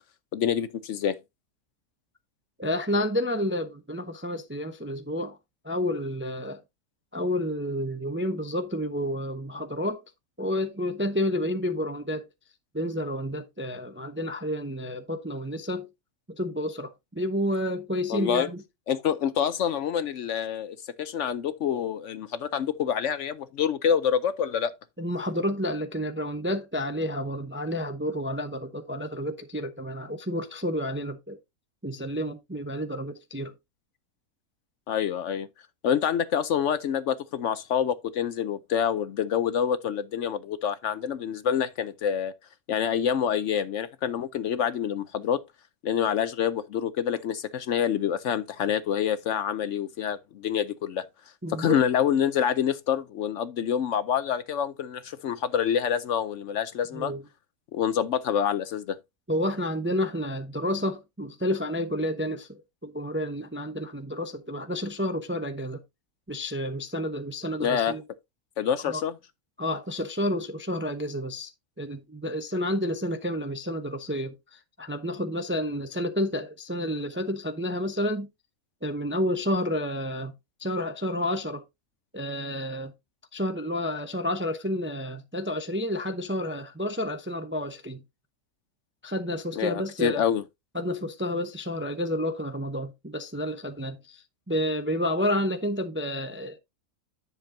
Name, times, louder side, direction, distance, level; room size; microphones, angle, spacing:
voice 1, 0.3-1.2 18.1-18.5 18.9-24.7 34.9-35.5 35.8-42.3 42.7-45.4 45.8-51.0 51.5-57.1 57.7-59.0 67.6-68.0 68.6-69.1 89.5-90.4, left 8 dB, 65° left, 0.8 m, -27 dB
voice 2, 2.6-5.4 5.6-6.6 7.1-10.0 10.4-12.3 12.7-15.9 16.4-18.6 25.0-31.4 31.8-33.5 51.4-51.8 57.0-57.2 59.3-65.8 66.3-68.0 68.8-69.0 69.6-71.5 71.8-78.3 78.8-80.3 80.6-81.6 82.1-82.9 83.3-88.0 89.0-90.2 90.7-96.6, left 1 dB, 15° right, 0.5 m, -30 dB
10.5 x 6.6 x 2.7 m
omnidirectional pair, 1.5 m